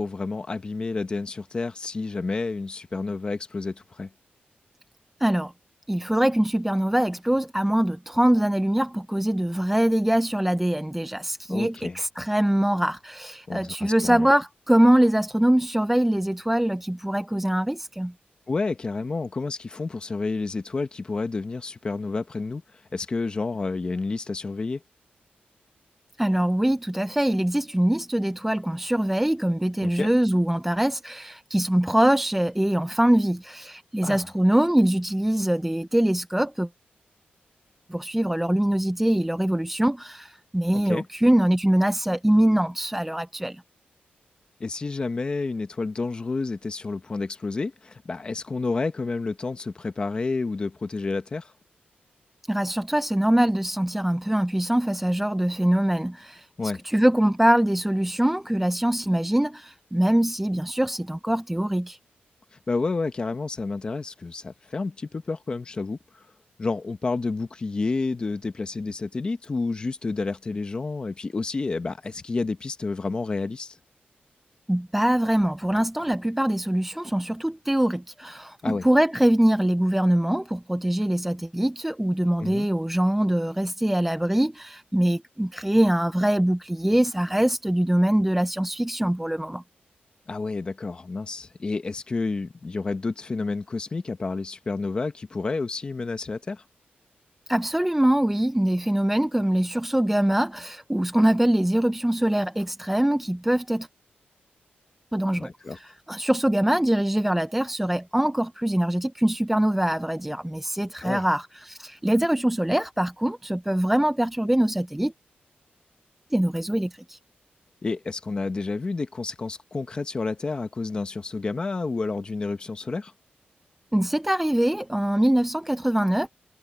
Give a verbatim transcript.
vraiment abîmer l'A D N sur Terre si jamais une supernova explosait tout près? Alors, il faudrait qu'une supernova explose à moins de trente années-lumière pour causer de vrais dégâts sur l'A D N déjà, ce qui est OK, extrêmement rare. bon, Heu, c'est Tu veux rassurant alors. savoir comment les astronomes surveillent les étoiles qui pourraient causer un risque? Ouais, carrément. Comment est-ce qu'ils font pour surveiller les étoiles qui pourraient devenir supernova près de nous? Est-ce que genre, heu, il y a une liste à surveiller? Alors oui, tout à fait. Il existe une liste d'étoiles qu'on surveille, comme OK. Bételgeuse ou Antares, qui sont proches et et en fin de vie. Les Ah, astronomes, ils utilisent des télescopes pour suivre leur luminosité et leur évolution, mais OK. aucune n'est une menace imminente à l'heure actuelle. Et si jamais une étoile dangereuse était sur le point d'exploser, bah, est-ce qu'on aurait quand même le temps de se préparer ou de protéger la Terre? Rassure-toi, c'est normal de se sentir un peu impuissant face à ce genre de phénomène. Est-ce que Ouais. tu veux qu'on parle des solutions que la science imagine, même si, bien sûr, c'est encore théorique? Bah, ouais, ouais, carrément, ça m'intéresse, parce que ça fait un petit peu peur quand même, je t'avoue. Genre, on parle de boucliers, de déplacer des satellites ou juste d'alerter les gens? Et puis aussi, eh bah, est-ce qu'il y a des pistes vraiment réalistes? Pas vraiment. Pour l'instant, la plupart des solutions sont surtout théoriques. Ah On ouais. pourrait prévenir les gouvernements pour protéger les satellites ou Mmh. demander aux gens de rester à l'abri, mais créer un vrai bouclier, ça reste du domaine de la science-fiction pour le moment. Ah ouais, d'accord, mince. Et est-ce qu'il y aurait d'autres phénomènes cosmiques à part les supernovas qui pourraient aussi menacer la Terre? Absolument, oui. Des phénomènes comme les sursauts gamma ou ce qu'on appelle les éruptions solaires extrêmes qui peuvent être dangereux. D'accord. Un sursaut gamma dirigé vers la Terre serait encore plus énergétique qu'une supernova, à vrai dire, mais c'est Ah très ouais. rare. Les éruptions solaires, par contre, peuvent vraiment perturber nos satellites et nos réseaux électriques. Et est-ce qu'on a déjà vu des conséquences concrètes sur la Terre à cause d'un sursaut gamma ou alors d'une éruption solaire? C'est arrivé en mille neuf cent quatre-vingt-neuf.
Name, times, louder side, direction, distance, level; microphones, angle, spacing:
voice 1, 0.0-4.1 11.5-12.0 13.5-14.3 18.5-24.8 29.8-30.1 34.0-34.3 40.7-41.0 44.6-51.5 56.6-56.8 62.5-66.3 66.6-73.8 78.6-78.9 82.4-82.7 90.3-96.6 105.4-105.8 111.0-111.2 117.8-123.1, left 3 dB, 25° left, 1.1 m, -30 dB
voice 2, 5.2-5.5 5.9-18.1 26.2-36.7 37.9-43.6 52.5-56.5 56.8-62.0 74.7-89.6 97.5-103.9 105.1-115.1 116.3-117.2 123.9-126.3, right 1 dB, 5° right, 0.4 m, -23 dB
wide cardioid pair, 170°, 3 cm